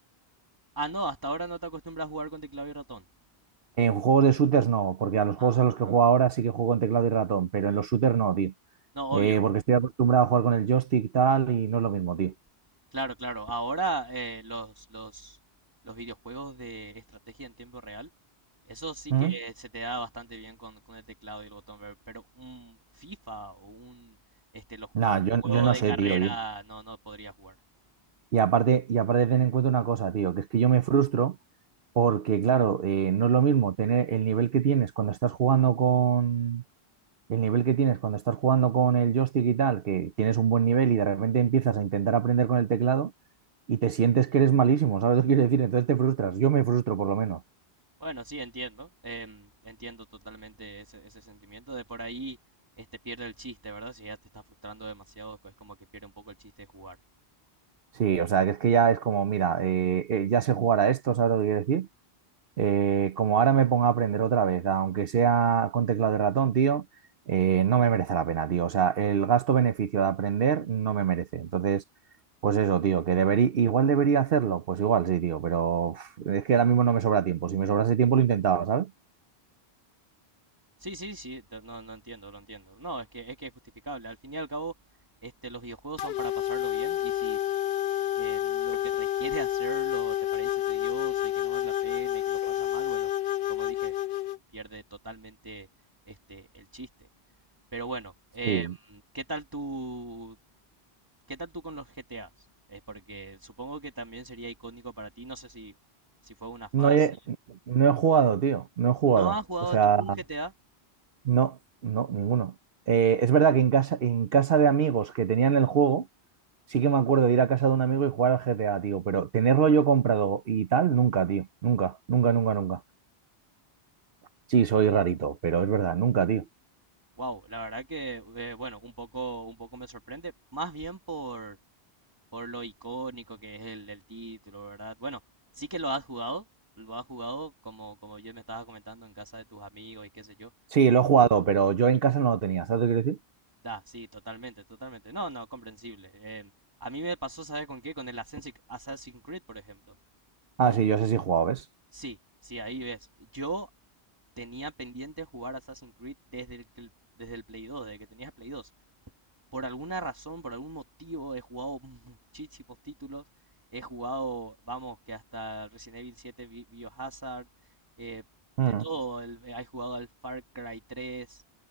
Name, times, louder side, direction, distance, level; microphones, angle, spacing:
voice 1, 0.8-3.0 5.4-6.0 8.9-9.4 12.9-15.4 15.8-18.1 18.6-24.1 24.5-27.6 48.0-52.4 52.8-57.0 80.8-83.5 83.8-84.7 85.2-87.4 88.2-93.1 93.5-93.9 94.5-95.7 96.1-97.1 97.7-100.4 101.3-105.7 106.2-107.1 109.1-110.5 127.2-131.6 132.3-135.2 135.5-136.4 136.8-140.5 143.6-146.5 146.8-149.9 150.6-150.8 151.9-153.1 153.3-153.7 154.4-156.9 157.2-158.7 159.5-163.2 163.7-167.5 168.0-168.2 168.7-171.4, right 2 dB, 20° right, 1.5 m, -38 dB
voice 2, 3.8-8.5 9.1-12.3 19.1-19.3 24.9-26.3 28.3-31.4 32.0-36.6 37.3-43.1 43.7-47.4 57.9-61.9 62.6-66.8 67.3-71.8 72.4-78.9 98.5-98.7 106.7-107.4 107.7-109.3 109.7-110.0 111.2-111.6 111.8-112.5 112.9-116.1 116.7-122.8 124.5-126.4 140.7-143.2 150.6-151.6 168.6-168.8, right 8 dB, 65° right, 0.9 m, -23 dB
sound 1, 86.0-94.4, left 13 dB, 75° left, 0.9 m, -29 dB
omnidirectional pair, 1.1 m